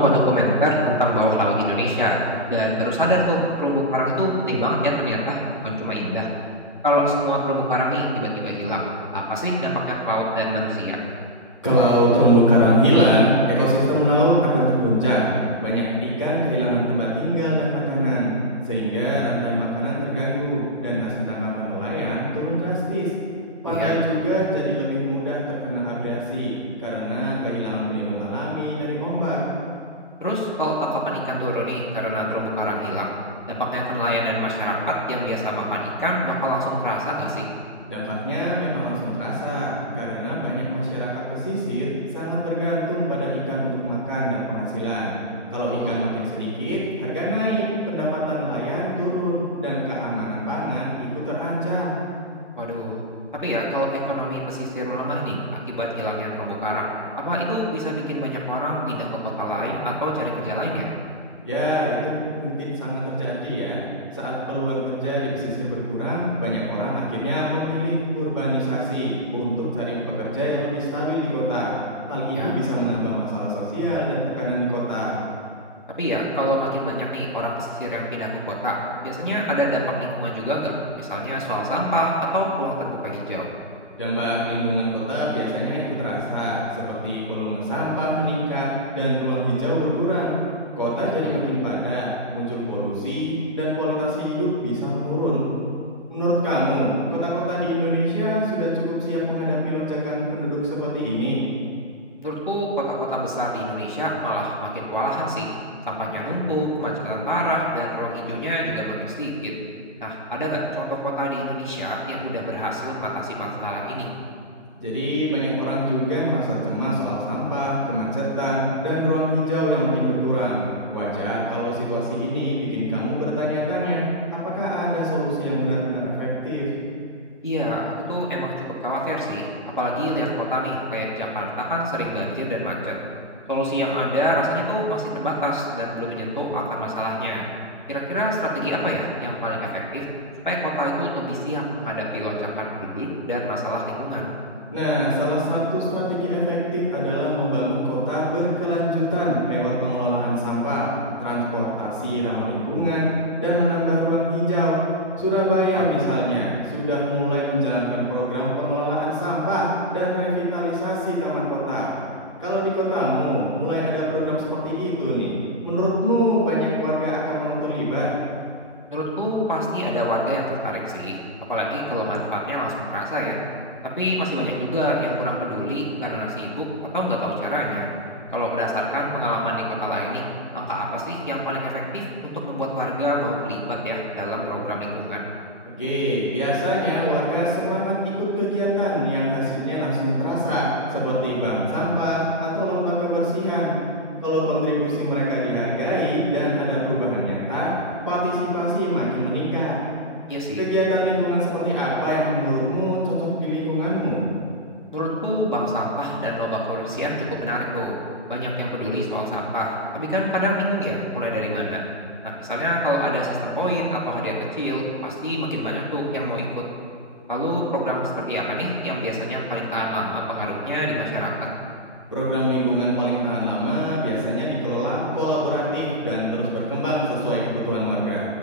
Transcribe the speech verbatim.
Mendokumentasikan tentang bawah laut Indonesia dan baru sadar tuh terumbu karang itu penting banget ya ternyata, bukan cuma indah. Kalau semua terumbu karang nih tiba-tiba hilang, apa sih dampaknya ke laut dan manusia? Kalau terumbu karang hilang, ekosistem laut akan terguncang. Banyak ikan kehilangan tempat tinggal dan makanan, sehingga rantai makanan terganggu dan hasil tangkapan nelayan turun drastis. Pantai Ya, juga jadi lebih mudah terkena abrasi karena kehilangan pelindung alami dari ombak. terus kalau tangkapan ikan turun nih karena terumbu karang hilang, dampaknya ke nelayan dan masyarakat yang biasa makan ikan bakal langsung terasa nggak sih? Dampaknya memang langsung terasa karena banyak masyarakat pesisir sangat bergantung pada ikan untuk makan dan penghasilan. Kalau ikan Betul. makin sedikit, harga naik, pendapatan nelayan turun, dan keamanan pangan ikut terancam. Waduh, tapi ya kalau ekonomi pesisir lemah nih akibat hilangnya terumbu karang, apa itu bisa bikin banyak orang pindah ke kota lain atau cari kerja lain ya? Ya, itu mungkin sangat terjadi ya. Saat peluang kerja di pesisir berkurang, banyak orang akhirnya memilih urbanisasi untuk cari pekerja yang lebih stabil di kota. Hal itu Ya. bisa menambah masalah sosial dan tekanan di kota. Tapi ya, kalau makin banyak nih orang pesisir yang pindah ke kota, biasanya ada dampak lingkungan juga nggak? Misalnya soal sampah atau ruang terbuka hijau. Dampak lingkungan kota biasanya ikut terasa, seperti volume sampah meningkat dan ruang hijau berkurang. Kota jadi makin padat, muncul polusi, dan kualitas hidup bisa menurun. Menurut kamu, kota-kota di Indonesia sudah cukup siap menghadapi lonjakan penduduk seperti ini? Menurutku, kota-kota besar di Indonesia malah makin kewalahan sih. Sampahnya numpuk, kemacetan parah, dan ruang hijaunya juga makin sedikit. Nah, ada nggak contoh kota di Indonesia yang udah berhasil mengatasi masalah ini? Jadi banyak orang juga merasa cemas soal sampah, kemacetan, dan ruang hijau yang makin berkurang. Wajar kalau situasi ini bikin kamu bertanya-tanya, apakah ada solusi yang benar-benar efektif? Iya, aku tuh emang cukup khawatir sih. Apalagi lihat kota nih, kayak Jakarta kan sering banjir dan macet. Solusi yang ada rasanya tuh masih terbatas dan belum menyentuh akar masalahnya. Kira-kira strategi apa ya yang paling efektif supaya kota itu lebih siap menghadapi lonjakan penduduk dan masalah lingkungan? Nah, salah satu strategi efektif adalah membangun kota berkelanjutan lewat pengelolaan sampah, transportasi ramah lingkungan, dan menambah ruang hijau. Surabaya misalnya sudah mulai menjalankan program pengelolaan sampah dan revitalisasi taman kota. Kalau di kotamu mulai ada program seperti itu nih, menurutmu banyak warga akan mau terlibat? Menurutku pasti ada warga yang tertarik sih, apalagi kalau manfaatnya langsung terasa ya. Tapi masih banyak juga yang kurang peduli karena sibuk atau nggak tahu caranya. Kalau berdasarkan pengalaman di kota lain nih, langkah apa sih yang paling efektif untuk membuat warga mau terlibat ya dalam program lingkungan? Oke, biasanya warga semangat ikut kegiatan yang hasilnya langsung terasa, seperti bank sampah atau lomba kebersihan. Kalau kontribusi mereka dihargai dan ada perubahan nyata, partisipasi makin meningkat. Iya sih. Kegiatan lingkungan seperti apa yang menurutmu cocok di lingkunganmu? Menurutku bank sampah dan lomba kebersihan cukup menarik tuh. Banyak yang peduli soal sampah, tapi kan kadang bingung ya mulai dari mana. Nah, misalnya kalau ada sistem poin atau hadiah kecil, pasti makin banyak tuh yang mau ikut. Lalu program seperti apa nih yang biasanya paling tahan lama pengaruhnya di masyarakat? Program lingkungan paling tahan lama biasanya dikelola kolaboratif dan terus berkembang sesuai kebutuhan warga.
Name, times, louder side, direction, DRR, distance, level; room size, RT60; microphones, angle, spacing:
voice 1, 0.0-2.2 2.5-6.3 6.8-8.9 9.1-11.0 23.6-24.0 30.2-33.1 33.5-37.5 45.7-46.0 52.6-53.0 53.4-55.4 55.7-56.9 57.2-60.9 72.3-72.6 76.0-83.5 91.0-91.4 102.2-105.6 105.9-109.5 110.0-114.1 127.4-128.5 128.8-129.5 129.8-132.9 133.5-137.4 137.9-140.0 140.4-144.3 155.7-155.9 168.9-171.2 171.5-173.4 173.9-176.7 176.9-177.9 178.3-180.2 180.5-185.2 200.3-200.6 204.9-208.0 208.3-211.8 212.2-216.5 217.3-221.3, equal, 45° left, -4 dB, 2.7 m, -25 dB
voice 2, 11.6-15.3 15.6-18.3 18.7-23.1 23.6-29.4 37.9-45.1 45.5-52.0 61.4-63.8 64.1-71.7 72.1-75.1 84.0-88.7 88.9-90.4 90.8-95.5 96.1-101.4 114.8-120.6 120.9-124.0 124.4-126.7 144.7-150.9 151.2-153.1 153.4-154.8 155.2-161.9 162.4-165.3 165.6-168.1 185.8-193.7 194.2-197.7 198.1-199.7 200.6-204.2 222.1-228.2, equal, 25° left, -12 dB, 3.5 m, -23 dB
19.5 x 11.0 x 5.4 m, 2.3 s
figure-of-eight pair, 180°, 35 cm